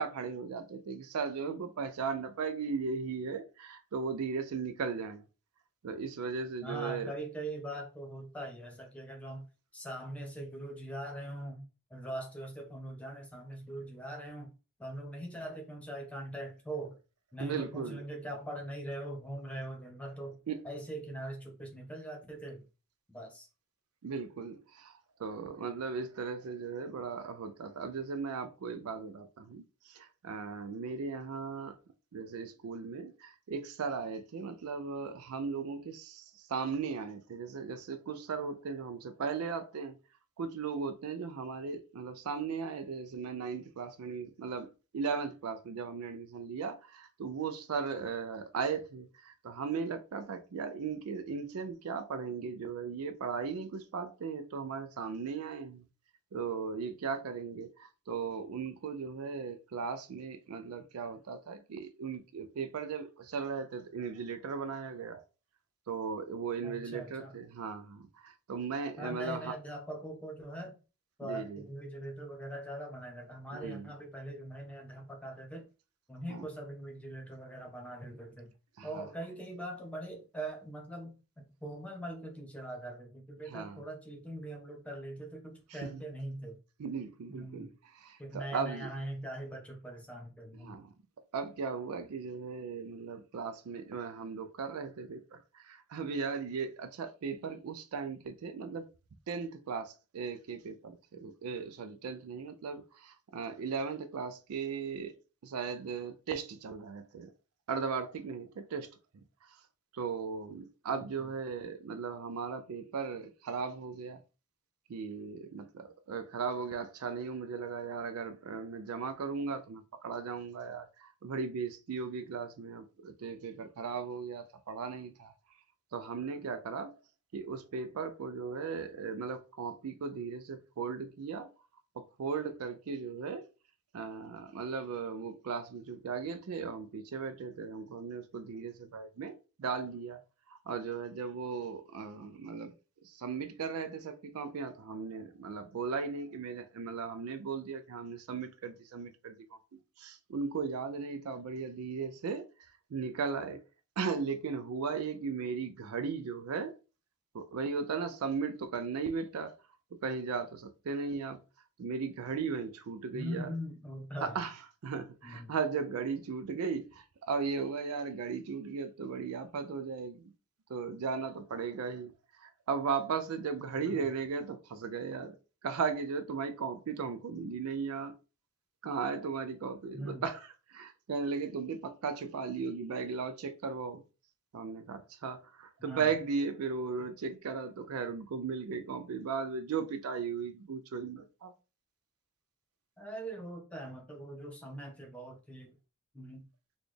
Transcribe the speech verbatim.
खड़े हो जाते थे कि सर जो है वो पहचान न पाए कि यही है, तो वो धीरे से निकल जाए। तो इस वजह से जो हाँ, है कई कई बार तो होता ही है ऐसा कि अगर जो हम सामने से गुरु जी आ रहे हों, रास्ते रास्ते पर हम लोग जा रहे हैं, सामने से गुरु जी आ रहे हों, तो हम लोग नहीं चाहते कि उनसे आई कांटेक्ट हो, नहीं तो पूछ बिल्कुल लेंगे क्या पढ़ नहीं रहे हो, घूम रहे हो दिन भर, तो ऐसे किनारे से चुपके से निकल जाते थे बस। बिल्कुल। तो मतलब इस तरह से जो है बड़ा होता था। अब जैसे मैं आपको एक बात बताता हूँ, अ, मेरे यहाँ जैसे स्कूल में एक सर आए थे, मतलब हम लोगों के सामने आए थे। जैसे जैसे कुछ सर होते हैं जो हमसे पहले आते हैं, कुछ लोग होते हैं जो हमारे मतलब सामने आए थे। जैसे मैं नाइन्थ क्लास में मतलब इलेवेंथ क्लास में जब हमने एडमिशन लिया, तो वो सर अ, आए थे। तो हमें लगता था कि यार इनके इनसे हम क्या पढ़ेंगे, जो है ये पढ़ाई नहीं कुछ पाते हैं, तो हमारे सामने ही आए हैं, तो ये क्या करेंगे। तो उनको जो है क्लास में मतलब क्या होता था कि उनके पेपर जब चल रहे थे तो इन्विजिलेटर बनाया गया। तो वो अच्छा इन्विजिलेटर अच्छा। थे, हाँ हाँ। तो मैं अ, हाँ, नए मतलब नए हाँ। अध्यापकों को जो है तो जी जी। इन्विजिलेटर वगैरह ज्यादा बनाया जाता है। हमारे हम्म। यहाँ भी पहले जो नए नए अध्यापक आते थे उन्हीं हाँ। को सब इन्विजिलेटर वगैरह बना देते थे। और हाँ। कई कई बार तो बड़े अ, मतलब कोमल मल के टीचर आ जाते थे कि बेटा हाँ। थोड़ा चीटिंग भी हम लोग कर लेते थे, कुछ कहते नहीं थे। बिल्कुल हम्म, बिल्कुल। कि तो नए अब नए आए हैं, क्या ही बच्चों को परेशान कर दें। हाँ, अब क्या हुआ कि जो है मतलब क्लास में अ, हम लोग कर रहे थे पेपर। अब यार ये अच्छा पेपर उस टाइम के थे, मतलब टेंथ क्लास के पेपर थे, सॉरी टेंथ नहीं मतलब इलेवेंथ क्लास के शायद टेस्ट चल रहे थे, अर्धवार्षिक नहीं थे, टेस्ट थे। तो अब जो है मतलब हमारा पेपर खराब हो गया कि मतलब अ, खराब हो गया। अच्छा नहीं हो, मुझे लगा यार अगर अ, मैं जमा करूंगा तो मैं पकड़ा जाऊंगा यार, बड़ी बेइज्जती होगी क्लास में। अब तो पेपर खराब हो गया था, पढ़ा नहीं था। तो हमने क्या करा कि उस पेपर को जो है अ, मतलब कॉपी को धीरे से फोल्ड किया, और फोल्ड करके जो है अ, मतलब वो क्लास में चुप के आगे थे और हम पीछे बैठे थे, हमको हमने उसको धीरे से बैग में डाल दिया। और जो है जब वो अ, मतलब सबमिट कर रहे थे सबकी कॉपियां, तो हमने मतलब बोला ही नहीं कि मेरे मतलब हमने बोल दिया कि हमने सबमिट कर दी सबमिट कर दी कॉपी। उनको याद नहीं था, बढ़िया धीरे से निकल आए। लेकिन हुआ ये कि मेरी घड़ी जो है, वही होता है ना, सबमिट तो करना ही बेटा, तो कहीं जा तो सकते नहीं आप। तो मेरी घड़ी वहीं छूट गई यार। हम्म, होता है। हम्म, अब जब घड़ी छूट गई, अब ये हुआ यार घड़ी छूट गई, अब तो बड़ी आफत हो जाएगी, तो जाना तो पड़ेगा ही। अब वापस से जब घड़ी लेने गए तो फंस गए यार। कहा कि जो है तुम्हारी कॉपी तो हमको मिली नहीं यार, कहाँ है तुम्हारी कॉपी बता। हम्म, कहने लगे तुमने पक्का छुपा ली होगी, बैग लाओ चेक करवाओ। तो हमने कहा अच्छा। तो हाँ बैग दिए, फिर वो चेक करा तो खैर उनको मिल गई कॉपी। बाद में जो पिटाई हुई पूछो ही मत। अरे होता है, मतलब वो जो समय थे बहुत ही हम्म,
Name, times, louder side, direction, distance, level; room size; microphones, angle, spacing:
voice 1, 0.0-5.2 5.8-7.1 17.4-18.0 20.5-20.7 24.0-31.8 32.1-40.0 40.4-44.7 44.9-55.9 56.3-65.2 65.9-69.6 71.2-71.6 73.5-73.9 76.3-76.5 78.8-79.1 83.5-83.8 85.7-86.0 86.8-88.9 90.5-90.9 91.3-98.9 99.3-105.2 105.4-107.3 107.7-108.9 109.4-109.6 109.9-114.2 114.9-125.3 125.9-126.9 127.3-131.5 132.0-133.5 133.9-140.2 140.5-142.7 143.0-153.6 154.0-156.7 157.3-159.6 159.9-161.4 161.8-163.5 164.2-164.6 164.8-170.3 170.7-178.1 178.8-184.0 184.5-191.5, right 5 dB, 75° right, 0.4 m, -37 dB
voice 2, 6.6-9.5 9.7-14.5 14.8-17.0 17.3-20.4 20.6-22.6 23.1-23.5 66.6-67.3 69.0-70.8 71.2-75.7 76.1-78.5 78.8-81.2 81.6-86.6 87.3-87.7 88.2-90.8 163.1-164.4 165.2-165.5 173.8-174.0 179.9-180.2 185.8-186.1 193.0-195.7 196.1-196.5, right 1 dB, 5° left, 0.9 m, -42 dB
4.1 x 2.3 x 3.2 m
head